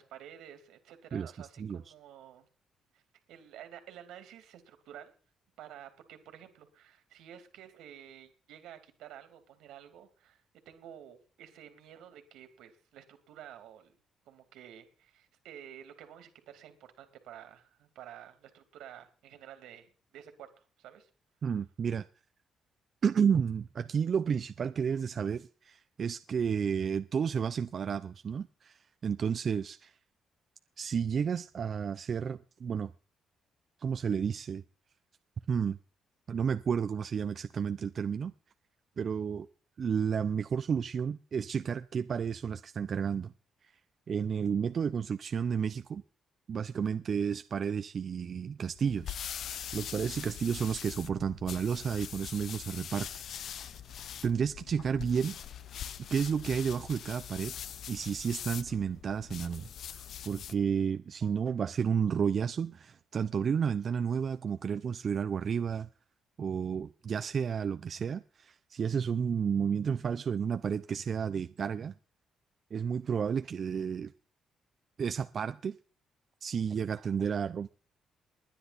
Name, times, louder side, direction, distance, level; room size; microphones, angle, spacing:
voice 1, 0.0-2.5 2.9-3.0 3.3-5.1 5.6-13.9 14.2-21.1, right 10 dB, 90° right, 2.7 m, -51 dB
voice 2, 21.4-22.1 23.0-29.9 30.8-32.9 33.8-34.6 35.5-35.8 36.3-38.3 39.0-39.5 39.8-43.3 44.1-46.0 46.5-49.2 49.7-53.7 54.2-55.4 56.1-57.5 57.9-65.9 66.4-71.9 72.7-74.1 75.0-75.8 76.4-77.7, right 7 dB, 50° right, 0.6 m, -31 dB
sound 1, 48.7-60.6, left 9 dB, 65° left, 0.7 m, -43 dB
20.0 x 10.0 x 4.2 m
cardioid pair, 90°, 0 cm